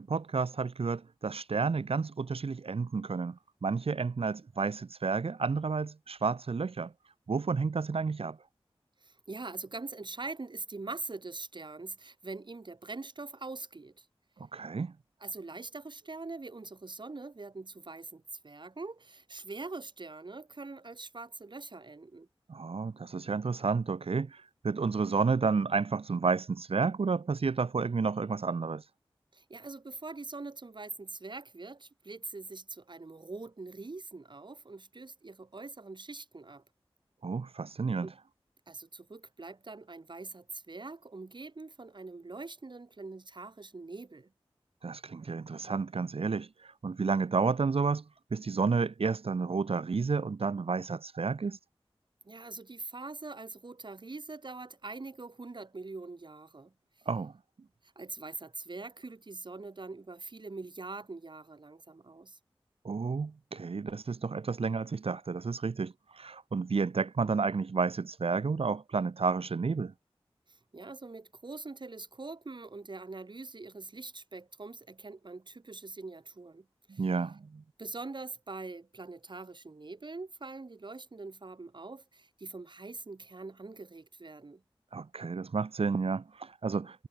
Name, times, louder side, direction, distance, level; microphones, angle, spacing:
voice 1, 0.0-6.9 7.3-8.4 14.4-14.9 22.5-28.8 37.2-38.1 44.8-48.0 48.3-51.6 57.1-57.3 62.8-69.9 77.0-77.6 84.9-87.1, right 4 dB, 80° right, 0.9 m, -31 dB
voice 2, 9.0-14.1 15.2-22.3 29.3-36.6 38.0-38.2 38.7-44.3 52.2-56.7 57.8-62.4 70.5-77.0 77.8-84.6, right 3 dB, 50° right, 1.2 m, -43 dB
wide cardioid pair, 65°, 10 cm